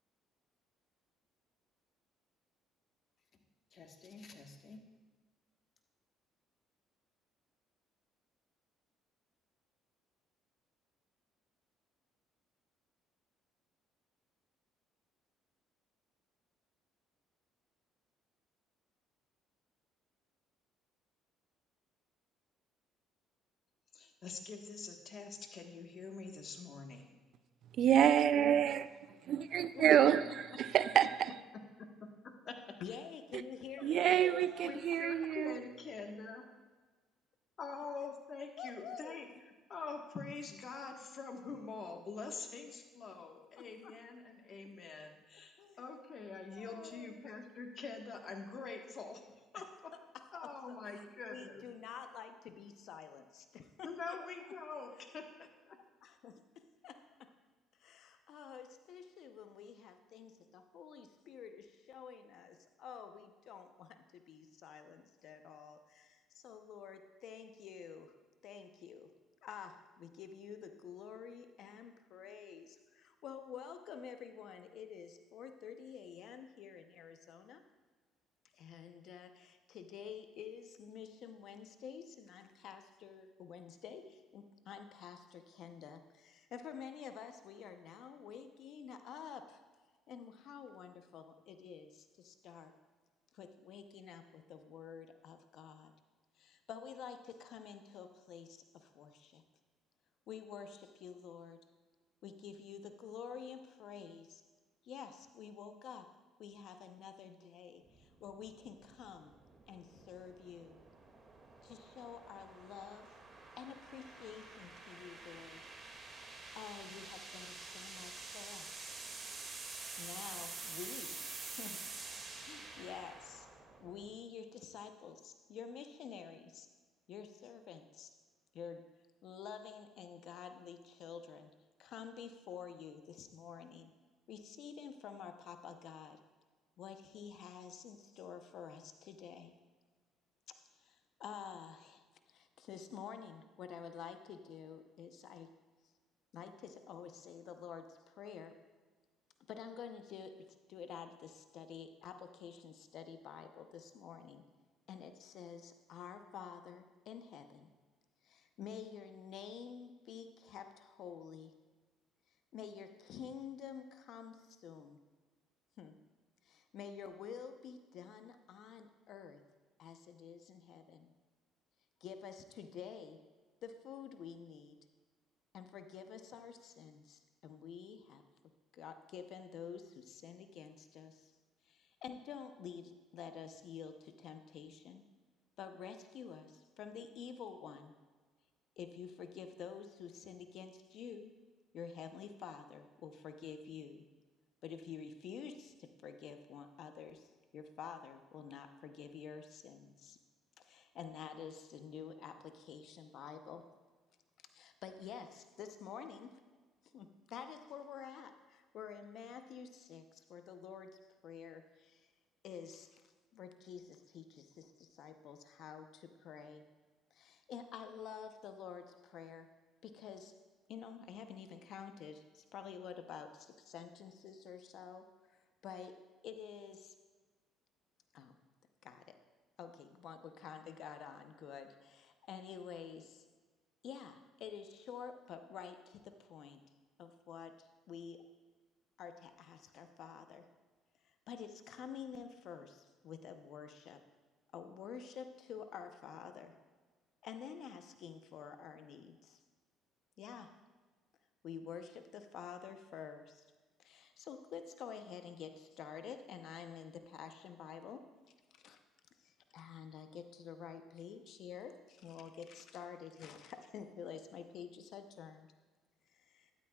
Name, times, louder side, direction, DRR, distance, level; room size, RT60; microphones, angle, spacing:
voice 1, 3.7-4.9 23.9-27.1 29.7-30.1 30.5-30.6 31.5-32.6 33.8-33.9 34.6-36.5 37.6-49.2 49.5-49.9 50.3-51.6 53.8-55.8, left 4 dB, 50° left, 4 dB, 1.4 m, -46 dB
voice 2, 27.8-28.9 29.3-30.3 30.6-31.3 33.8-35.6, right 9 dB, 60° right, 15 dB, 0.4 m, -28 dB
voice 3, 32.8-35.0 38.6-39.2 43.6-43.9 45.6-45.8 46.5-47.1 50.1-54.2 56.0-56.4 56.8-57.3 57.8-68.2 68.4-69.1 69.4-77.6 78.5-89.6 90.1-92.7 93.3-95.9 96.4-99.4 100.3-101.6 102.2-104.4 104.8-106.1 106.4-109.3 109.7-110.8 111.6-113.2 113.6-115.6 116.5-118.9 119.7-121.2 121.6-121.8 122.4-123.5 123.8-126.7 127.1-128.1 128.5-128.8 129.2-131.5 131.8-133.9 134.3-136.2 136.8-139.5 140.5-142.0 142.3-145.5 146.3-148.5 149.5-154.4 154.9-157.7 158.2-161.5 162.5-165.0 165.8-165.9 166.5-169.4 169.8-171.1 172.0-173.2 173.6-174.8 175.5-178.2 178.7-181.3 181.7-185.0 185.6-187.9 188.8-191.3 191.7-194.1 194.6-197.3 197.5-200.2 200.6-203.6 204.5-206.4 206.9-212.1 212.4-213.0 213.3-216.6 217.1-219.5 219.8-220.3 220.7-225.1 225.6-226.9 228.1-228.4 228.8-229.2 229.6-233.2 233.8-236.6 237.0-238.2 239.0-240.4 241.3-244.0 244.5-246.5 247.2-249.4 250.2-250.5 251.4-253.4 253.8-258.0 258.6-258.8 259.2-265.5 266.1-266.5, left 7 dB, 65° left, 8 dB, 0.8 m, -50 dB
sound 1, 107.9-124.1, right 3 dB, 35° right, 2.2 m, -49 dB
13.0 x 12.5 x 2.4 m, 1.3 s
supercardioid pair, 80°, 0 cm